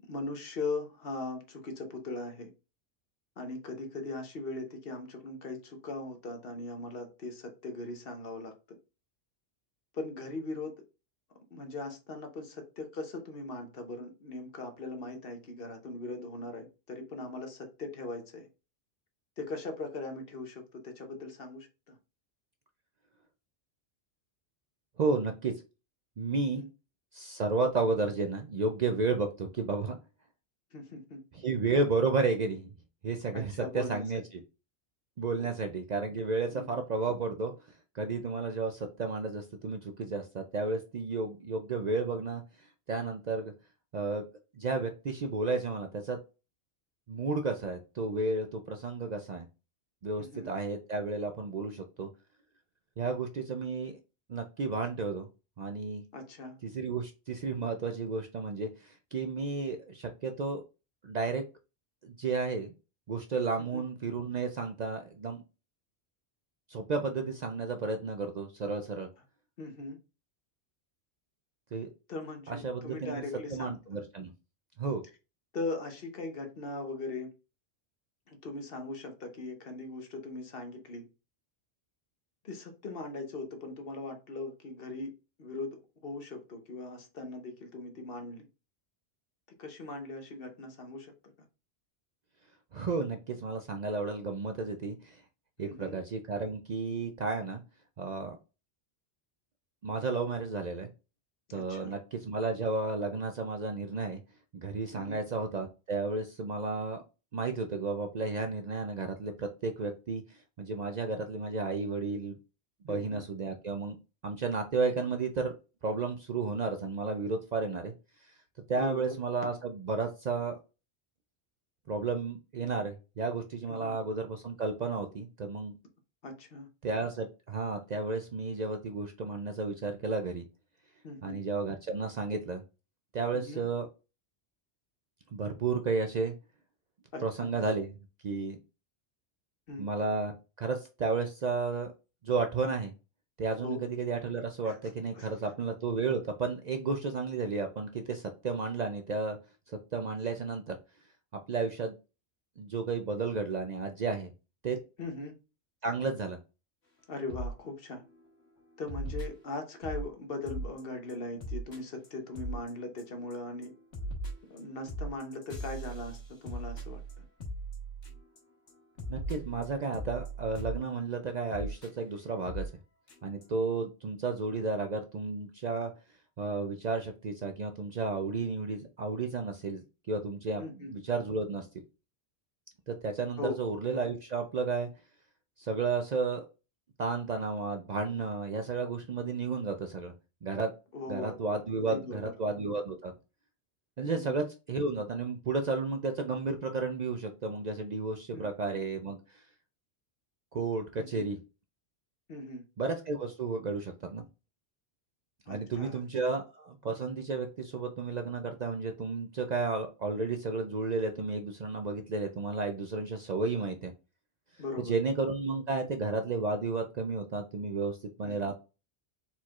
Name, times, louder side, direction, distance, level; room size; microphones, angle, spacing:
voice 1, 0.0-2.5 3.4-8.5 9.9-10.8 11.5-18.5 19.4-21.9 26.5-26.7 30.7-31.2 33.3-34.0 35.4-35.5 36.5-36.8 50.2-50.5 56.1-56.6 63.7-63.8 69.6-70.0 72.1-74.0 75.5-77.3 78.3-81.1 82.4-85.1 85.4-88.4 89.6-91.1 95.6-96.0 101.5-102.0 104.9-105.2 112.9-113.2 118.8-119.2 123.7-123.9 126.2-126.7 131.0-131.4 133.3-133.6 137.1-137.5 139.7-139.9 143.6-143.8 144.6-144.7 145.2-145.3 155.0-155.3 157.1-158.0 158.8-163.7 164.5-167.2 180.6-180.9 183.4-183.6 190.9-191.3 191.8-192.2 194.1-194.4 198.3-198.5 201.0-201.2 202.3-202.6 205.5-206.0 214.6-215.0 218.2-218.5, left 2 dB, 60° left, 1.1 m, -40 dB
voice 2, 25.0-25.5 26.2-26.6 27.1-30.0 31.3-32.7 33.0-34.2 35.2-37.5 37.9-42.4 42.9-43.5 43.9-44.2 44.6-46.2 47.1-49.5 50.0-52.1 53.0-54.0 54.3-55.3 55.6-56.0 56.6-60.6 61.0-61.4 62.0-62.7 63.1-65.4 66.7-69.1 71.7-71.9 72.5-73.2 73.5-74.3 74.8-75.0 92.7-95.2 95.6-97.6 98.0-98.4 99.8-100.9 101.5-104.2 104.5-107.0 107.3-110.2 110.6-112.4 112.8-114.0 114.2-115.5 115.8-117.9 118.7-120.6 121.9-125.7 126.8-130.5 131.2-132.6 133.1-133.9 135.3-136.3 137.2-137.9 138.2-138.6 139.8-141.9 142.2-142.9 143.4-149.4 149.7-150.7 151.5-151.9 152.6-154.3 154.6-154.8 155.8-156.4 169.1-172.7 173.2-175.9 176.4-179.8 180.1-181.7 182.9-184.9 185.6-186.4 187.0-190.1 190.4-190.7 191.1-193.1 194.0-199.2 200.5-201.4 202.8-204.2 205.5-213.9 214.8-218.5, right 4 dB, 50° right, 0.5 m, -32 dB
sound 1, 157.3-157.5 157.9-158.2 158.9-160.1 160.5-160.8 161.1-161.2 161.4-161.8 162.0-162.1 162.3-162.7 163.0-163.3 163.6-168.4 168.7-168.8 169.0-170.8 171.5-171.9 172.5-172.7 173.1-173.2 173.4-173.5, right 1 dB, 85° left, 1.7 m, -38 dB
4.4 x 4.3 x 2.4 m
omnidirectional pair, 1.1 m